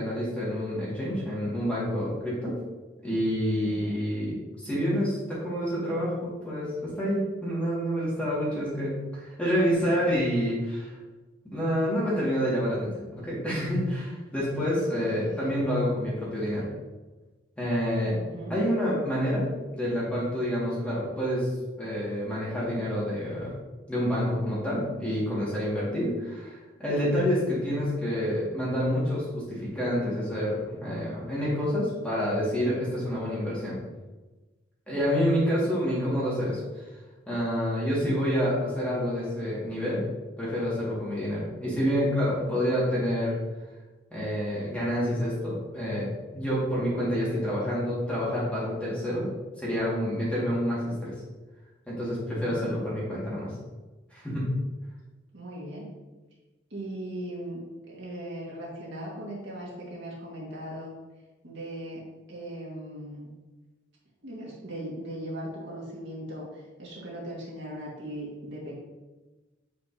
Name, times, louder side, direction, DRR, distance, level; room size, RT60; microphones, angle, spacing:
voice 1, 0.0-2.5 3.0-4.3 4.6-10.9 11.5-16.6 17.6-18.1 18.5-19.4 19.7-21.5 21.8-23.5 23.9-33.8 34.9-36.8 37.3-40.0 40.4-43.3 44.1-46.1 46.3-49.3 49.6-51.1 51.9-53.5 54.1-54.5, equal, 5° left, -8 dB, 2.2 m, -28 dB
voice 2, 3.6-4.0 15.0-15.6 18.1-18.6 52.4-52.8 55.3-55.9 56.7-57.6 57.9-60.9 61.4-62.0 62.3-63.3 64.2-68.8, right 1 dB, 60° right, -6 dB, 2.1 m, -38 dB
7.5 x 5.2 x 2.9 m, 1.2 s
head